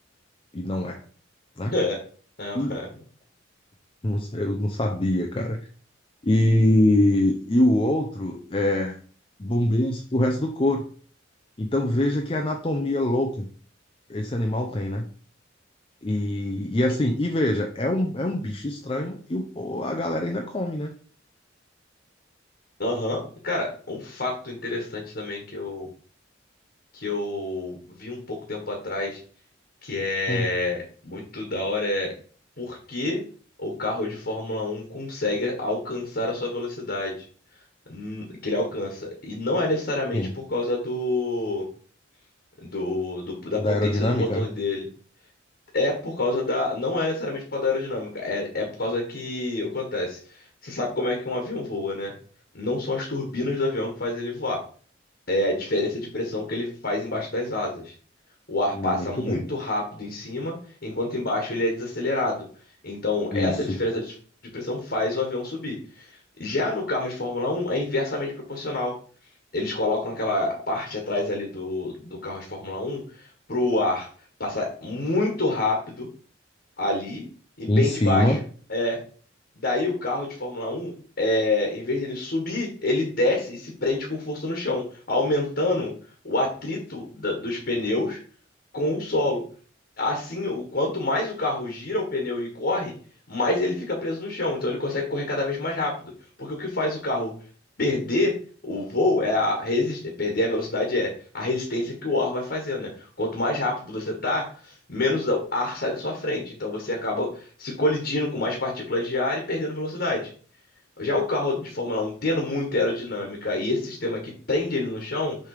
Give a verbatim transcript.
E não é, né? É, é, E é. não sei, eu não sabia, cara. E, e o outro é bombeiros pro resto do corpo. Então veja que anatomia louca esse animal tem, né? E, e assim, e veja, é um, é um bicho estranho e o, pô, a galera ainda come, né? Aham. Cara, um fato interessante também que eu, que eu vi um pouco tempo atrás, que Hum. é muito da hora, é por que o carro de Fórmula Um consegue alcançar a sua velocidade hum, que ele alcança. E não é necessariamente Sim. por causa do, do, do- da Da potência do aerodinâmica? motor dele. É por causa da. Não é necessariamente por causa da aerodinâmica. É, é por causa que. O que acontece? Você sabe como é que um avião voa, né? Não são as turbinas do avião que fazem ele voar. É a diferença de pressão que ele faz embaixo das asas. O ar passa Muito muito bem. rápido em cima, enquanto embaixo ele é desacelerado. Então, essa Isso. diferença de de pressão faz o avião subir. Já no carro de Fórmula Um é inversamente proporcional. Eles colocam aquela parte atrás ali do, do carro de Fórmula Um para o ar passar muito rápido ali e Em bem debaixo. cima. É, daí o carro de Fórmula Um, é, em vez de ele subir, ele desce e se prende com força no chão, aumentando o atrito da- dos pneus com o solo. Assim, o quanto mais o carro gira o pneu e corre, mais ele fica preso no chão. Então ele consegue correr cada vez mais rápido. Porque o que faz o carro perder o voo é a resistência, perder a velocidade é a resistência que o ar vai fazendo, né? Quanto mais rápido você tá, menos ar sai da sua frente. Então você acaba se colidindo com mais partículas de ar e perdendo velocidade. Já o carro de Fórmula Um tendo muita aerodinâmica e esse sistema que prende ele no chão,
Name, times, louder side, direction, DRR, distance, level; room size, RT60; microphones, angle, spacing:
voice 1, 0.5-1.0 1.6-1.7 2.5-2.8 4.0-5.6 6.2-9.0 9.4-10.8 11.6-13.5 14.1-15.1 16.0-20.9 30.3-30.5 40.1-40.3 43.6-44.5 58.7-59.4 63.3-63.8 77.7-78.4, left 1 dB, 30° left, 2 dB, 0.6 m, -24 dB
voice 2, 2.4-2.9 22.8-25.9 26.9-29.2 29.8-32.1 32.6-33.2 33.6-37.2 37.9-41.7 42.6-44.9 45.7-52.1 52.5-54.6 55.3-57.9 58.5-60.5 60.8-62.5 62.8-64.1 64.5-66.1 66.4-68.9 69.5-74.1 74.4-76.1 76.8-77.3 77.6-78.4 78.7-79.0 79.6-80.9 81.2-85.9 86.2-88.2 88.7-89.4 90.0-92.9 93.3-95.9 96.4-97.3 97.8-98.3 98.6-110.3 111.0-115.5, left 2 dB, 55° left, 1 dB, 1.5 m, -27 dB
6.6 x 3.4 x 4.9 m, 0.43 s
head